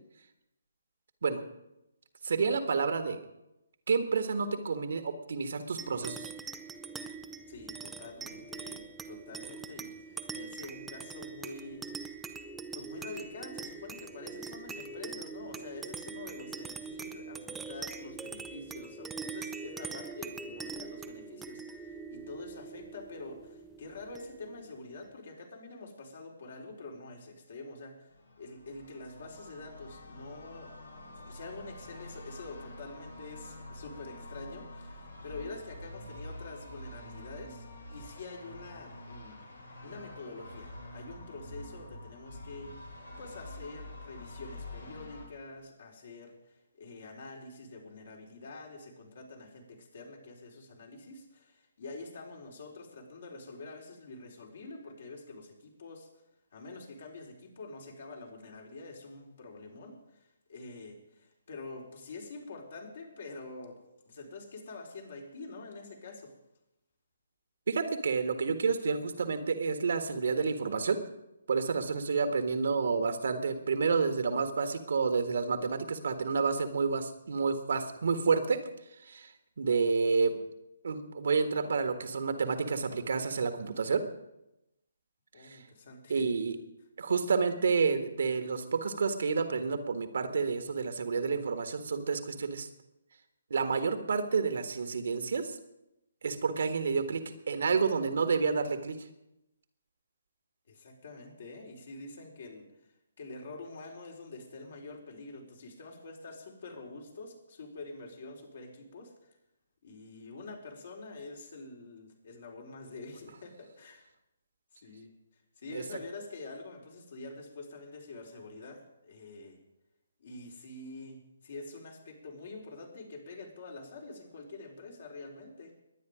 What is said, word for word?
Bueno, sería la palabra de ¿qué empresa no te conviene optimizar tus procesos? Sí, totalmente, totalmente. Es un caso muy, pues muy radical. Se supone que para eso son las empresas, ¿no? O sea, ese es uno de los servicios, afectar los beneficios. Entonces es la parte de los beneficios y todo eso afecta, pero qué raro ese tema de seguridad, porque acá también hemos pasado por algo, pero no es extremo. O sea, el, el que las bases de datos no... Si hago un Excel, eso, eso totalmente es súper extraño, pero vieras que acá hemos tenido otras vulnerabilidades y sí hay una, una metodología, hay un proceso donde tenemos que pues, hacer revisiones periódicas, hacer eh, análisis de vulnerabilidades, se contratan a gente externa que hace esos análisis y ahí estamos nosotros tratando de resolver a veces lo irresolvible, porque hay veces que los equipos, a menos que cambies de equipo, no se acaba la vulnerabilidad, es un problemón. Eh, pero pues, sí es importante, pero pues, entonces ¿qué estaba haciendo Haití, no? En ese caso. Fíjate que lo que yo quiero estudiar justamente es la seguridad de la información. Por esta razón estoy aprendiendo bastante, primero desde lo más básico, desde las matemáticas, para tener una base muy, muy, muy fuerte. De, voy a entrar para lo que son matemáticas aplicadas hacia la computación. Oh, interesante. Y justamente de las pocas cosas que he ido aprendiendo por mi parte de eso de la seguridad de la información son tres cuestiones. La mayor parte de las incidencias es porque alguien le dio clic en algo donde no debía darle clic. Exactamente, ¿eh? Y sí dicen que el, que el error humano es donde está el mayor peligro. Tus sistemas pueden estar súper robustos, súper inversión, súper equipos, y una persona es el eslabón más débil. Sí. Sí, esa vieras que algo me puse a estudiar después también de ciberseguridad eh, y sí, sí es un aspecto muy importante y que pega en todas las áreas, en cualquier empresa realmente.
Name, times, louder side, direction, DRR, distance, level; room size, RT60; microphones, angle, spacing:
voice 1, 2.2-3.2 3.9-6.3 67.7-71.0 71.5-78.6 79.0-79.3 79.6-80.3 80.8-84.0 86.1-86.5 87.0-92.7 93.5-95.6 96.2-97.2 97.5-98.9 115.7-115.8, right 5 dB, 60° right, 8 dB, 1.6 m, -29 dB
sound 1, 5.8-24.6, right 5 dB, 5° right, 0.8 m, -43 dB
voice 2, 7.5-11.9 12.7-28.1 28.4-30.8 31.2-37.6 37.9-39.5 39.8-56.1 56.5-63.8 64.1-66.3 85.3-86.3 100.7-102.7 103.2-109.3 109.8-114.1 114.8-115.1 115.6-119.6 120.2-125.7, left 3 dB, 55° left, 0 dB, 4.4 m, -46 dB
sound 2, 28.1-45.3, left 1 dB, 75° left, 3.6 m, -47 dB
21.5 x 9.5 x 5.1 m, 0.89 s
figure-of-eight pair, 140°, 0 cm